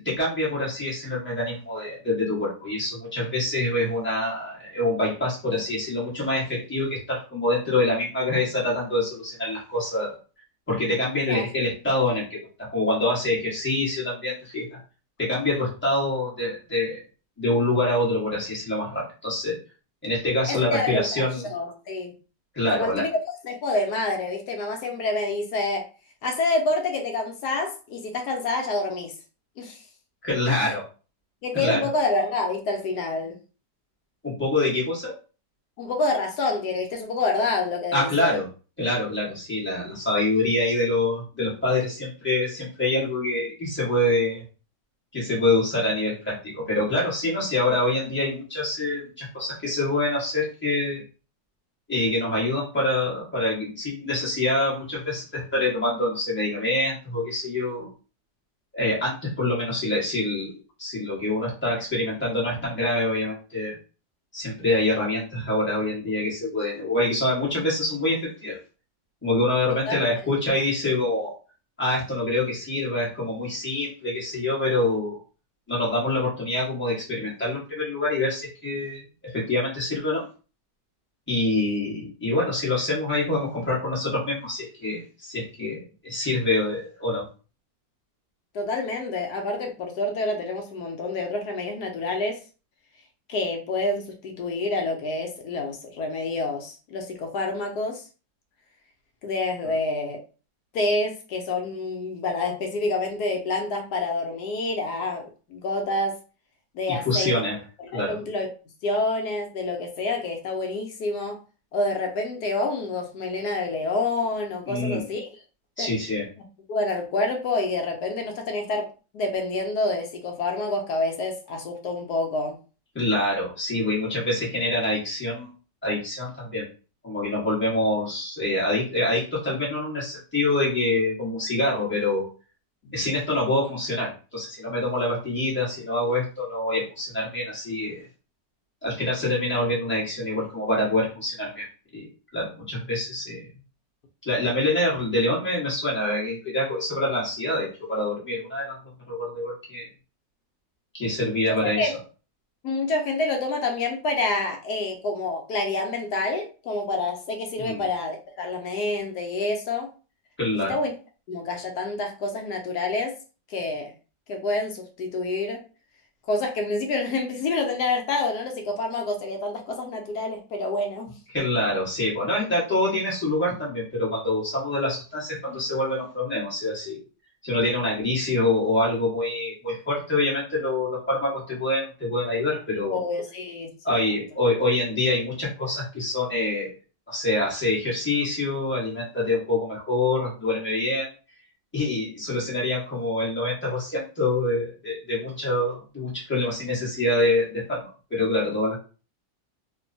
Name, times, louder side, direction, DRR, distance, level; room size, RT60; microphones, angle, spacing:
voice 1, 0.0-10.2 10.7-14.8 15.2-17.0 17.4-19.6 20.0-21.5 22.5-23.0 30.2-30.8 31.5-31.8 34.2-35.1 37.9-38.4 38.8-44.4 45.1-51.0 51.9-57.9 58.7-63.8 64.3-68.6 69.2-71.3 71.8-75.2 75.7-80.2 81.3-87.3 106.9-107.6 107.9-108.2 114.7-115.1 115.8-116.3 122.9-125.5 125.8-126.7 127.0-132.3 132.9-138.0 138.8-143.5 144.2-148.8 149.1-149.9 150.9-151.9 157.6-157.8 160.4-160.7 171.3-177.0 177.4-183.0 183.8-186.7 187.1-191.1 191.7-198.8, left 2 dB, 10° left, -6 dB, 0.7 m, -26 dB
voice 2, 20.5-22.1 22.7-23.2 23.4-25.8 26.2-29.1 29.6-29.8 30.5-30.7 31.4-33.4 35.8-38.4 69.9-70.0 88.5-92.4 93.3-98.0 99.2-100.2 100.7-106.2 106.7-107.3 107.8-108.5 108.8-111.4 111.7-115.3 115.8-115.9 116.7-118.9 119.1-122.6 132.8-133.1 134.7-134.8 151.8-152.0 152.6-159.9 160.7-160.9 161.3-163.1 163.5-163.9 164.3-165.6 166.3-171.2 182.8-184.0, left 2 dB, 70° left, 3 dB, 1.0 m, -27 dB
3.0 x 2.1 x 2.5 m, 0.35 s
omnidirectional pair, 2.0 m